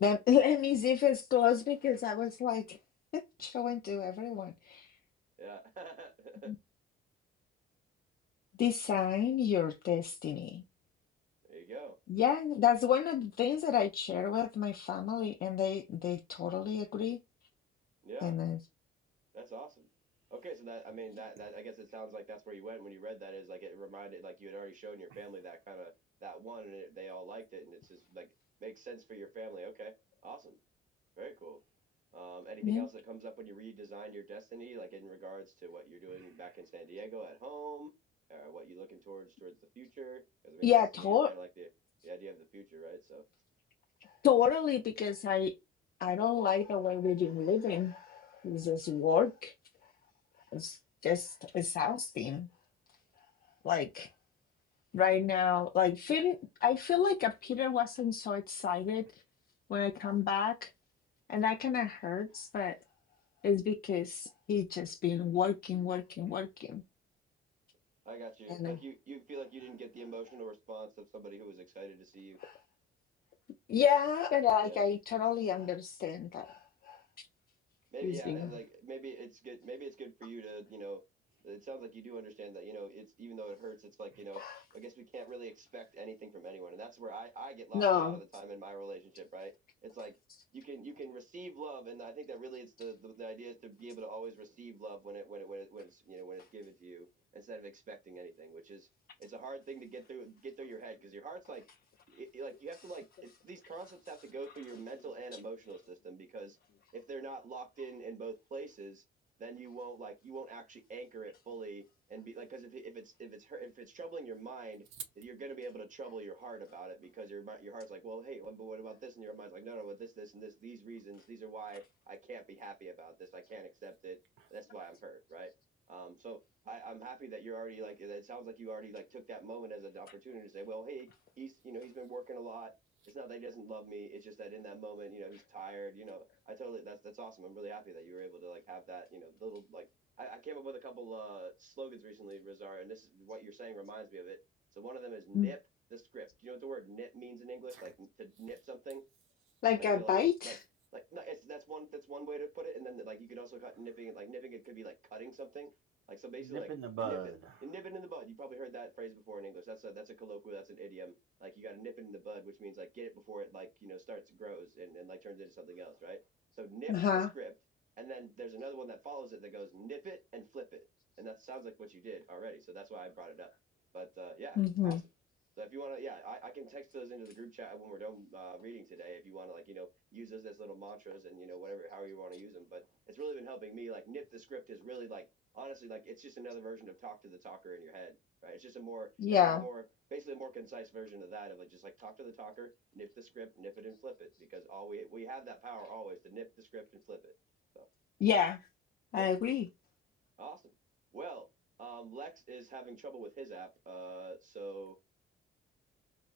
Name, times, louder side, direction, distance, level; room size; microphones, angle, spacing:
voice 1, 0.0-2.8 3.1-4.9 6.5-6.6 8.6-10.6 12.1-17.2 18.2-18.6 32.6-32.9 40.6-41.3 44.2-45.5 46.0-49.5 50.5-52.5 53.6-54.1 54.9-56.4 56.6-59.0 59.7-60.7 61.3-62.7 63.4-66.8 68.5-68.8 72.4-72.6 73.7-76.6 76.8-77.0 78.0-78.5 84.4-84.6 87.7-88.2 145.3-145.5 149.6-150.6 166.9-167.3 174.6-175.0 189.2-189.6 198.2-198.6 199.1-199.7, left 9 dB, 50° left, 0.4 m, -30 dB
voice 2, 5.4-6.5 11.5-12.0 18.0-18.4 19.3-19.9 20.3-25.9 26.2-28.3 28.6-30.0 30.2-30.6 31.2-31.6 32.1-38.0 38.3-41.7 42.0-43.2 68.0-72.4 74.6-74.8 77.9-81.0 81.4-84.4 84.7-89.5 89.8-90.2 90.5-98.9 99.2-101.6 102.1-106.6 106.9-109.0 109.4-114.8 115.2-124.2 124.5-125.5 125.9-131.1 131.4-132.7 133.1-139.9 140.2-144.4 144.8-145.6 145.9-149.0 149.8-150.2 150.4-150.6 150.9-155.7 156.1-156.7 157.0-157.2 157.6-166.2 166.6-167.5 168.0-170.8 171.2-173.5 173.9-175.0 175.6-185.3 185.5-188.2 188.4-189.8 190.1-192.7 192.9-197.3 197.7-197.9 199.1-199.3 200.4-200.7 201.1-201.5 201.8-205.0, right 3 dB, 40° right, 0.8 m, -46 dB
voice 3, 156.4-157.4, right 7 dB, 90° right, 0.6 m, -39 dB
2.9 x 2.5 x 2.3 m
cardioid pair, 90°, 20 cm